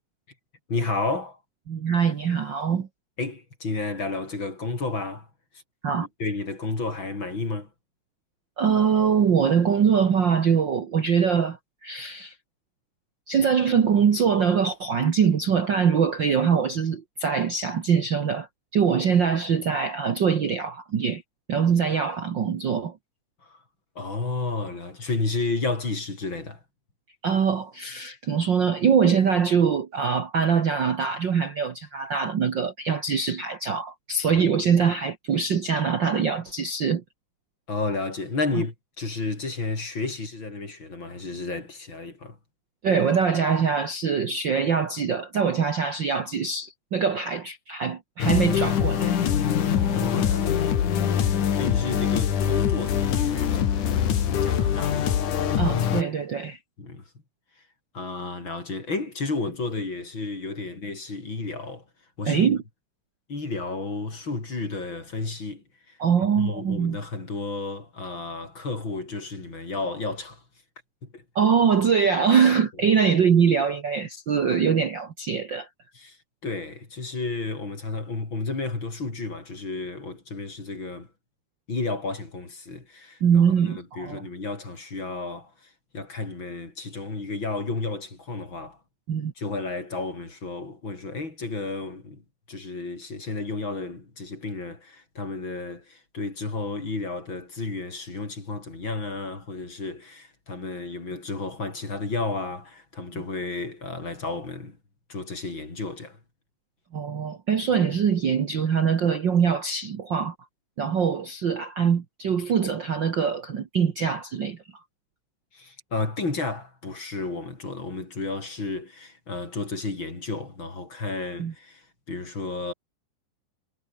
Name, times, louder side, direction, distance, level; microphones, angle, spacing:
voice 1, 0.7-1.4 3.2-5.3 6.0-7.7 23.4-23.6 24.0-26.6 37.7-42.4 49.7-55.2 56.8-57.0 57.9-61.8 62.2-62.5 63.3-66.0 66.4-70.4 71.0-71.2 75.9-76.2 76.4-81.1 81.7-88.8 89.4-92.2 92.5-104.8 105.1-106.2 115.5-121.8 122.1-122.7, left 3 dB, 40° left, 5.6 m, -32 dB
voice 2, 1.7-2.9 5.8-6.1 8.6-12.4 13.3-18.5 18.7-21.2 21.5-23.0 27.2-37.0 38.5-38.6 42.8-49.2 51.0-51.2 55.6-56.6 62.3-62.6 66.0-67.0 71.4-75.7 83.2-84.2 89.1-89.3 106.9-110.4 110.8-114.6 121.4-121.5, right 6 dB, 45° right, 1.8 m, -23 dB
sound 1, 48.2-56.0, left 9 dB, 80° left, 3.7 m, -23 dB
omnidirectional pair, 3.5 m